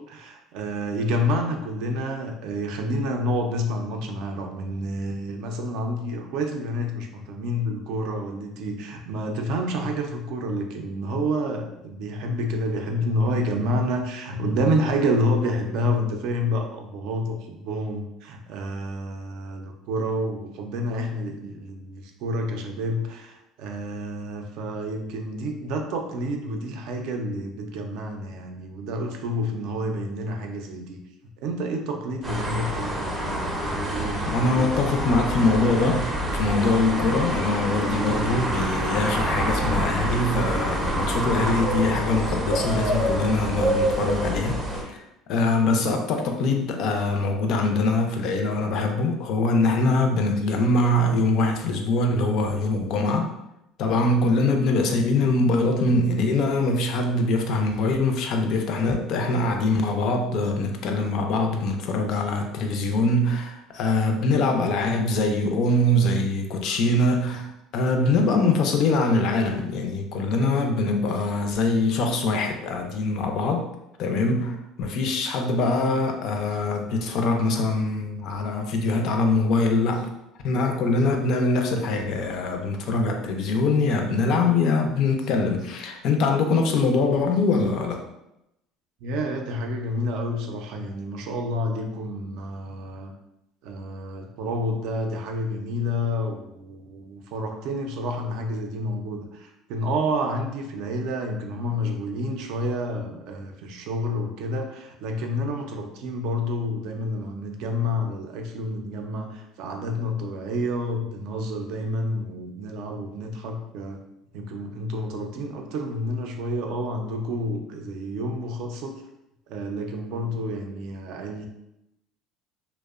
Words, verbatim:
آآ يجمّعنا كلّنا، آآ يخلّينا نقعد نسمع الماتش معاه، رغم إن مثلًا عندي إخواتي البنات مش مهتمين بالكورة، والدتي ما تفهمش حاجة في الكورة، لكن هو بيحب كده، بيحب إن هو يجمّعنا قدّام الحاجة اللي هو بيحبها. وأنت فاهم بقى الأبهات وحُبّهم آآ للكورة، وحُبّنا إحنا لل للكورة كشباب. آآ فيمكن دي ده التقليد، ودي الحاجة اللي بتجمّعنا يعني، وده أسلوبه في إن هو يبيّن لنا حاجة زي دي. أنت إيه التقليد اللي عندك في ال في الكورة؟ وانا متفق معاك في الموضوع ده، في موضوع الكورة. انا والدي برضه بيعشق حاجة اسمها اهلي، فماتشات الاهلي دي حاجة مقدسة لازم كلنا نقعد نتفرج عليها. آه بس أكتر تقليد آه موجود عندنا في العيلة وأنا بحبه هو إن إحنا بنتجمع يوم واحد في الأسبوع اللي هو يوم الجمعة. طبعا كلنا بنبقى سايبين الموبايلات من إيدينا، مفيش حد بيفتح الموبايل، مفيش حد بيفتح نت، إحنا قاعدين مع بعض، آه، بنتكلم مع بعض، بنتفرج على التلفزيون، آه بنلعب ألعاب زي أونو زي كوتشينة. آه، بنبقى منفصلين عن العالم، يعني كلنا بنبقى زي شخص واحد قاعدين مع بعض، تمام. مفيش حد بقى آه، بيتفرج مثلا على فيديوهات على الموبايل، لا، احنا كلنا بنعمل نفس الحاجة، يا بنتفرج على التلفزيون يا بنلعب يا بنتكلم. انت عندكم نفس الموضوع ده برضه ولا لا؟ ياه! دي حاجة جميلة أوي بصراحة، يعني ما شاء الله عليكم. آآ آآ الترابط ده، دي حاجة جميلة، وفرحتني بصراحة إن حاجة زي دي موجودة. لكن آه عندي في العيلة يمكن هُم مشغولين شوية آآ في الشغل وكده، لكننا مترابطين برضه، ودايمًا لمّا بنتجمّع على الأكل وبنتجمّع في قعداتنا الطبيعية بنهزر دايمًا وبنلعب وبنضحك. آه، يمكن أنتم مترابطين أكتر مننا شوية، آه عندكم زي يوم مخصص، آآ لكن برضه يعني عيل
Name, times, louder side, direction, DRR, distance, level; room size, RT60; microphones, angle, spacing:
voice 1, 0.1-31.0 31.4-34.7 89.0-93.1 93.6-114.0 114.3-119.0 119.5-121.5, equal, 70° right, 3 dB, 0.4 m, -29 dB
sound 1, 32.2-44.8, right 1 dB, 15° right, 0.5 m, -27 dB
voice 2, 34.3-45.0 45.3-53.3 53.8-73.7 74.0-80.1 80.4-88.0, left 2 dB, 60° left, 4 dB, 0.4 m, -23 dB
2.7 x 2.0 x 2.3 m, 0.86 s
cardioid pair, 125°, 0 cm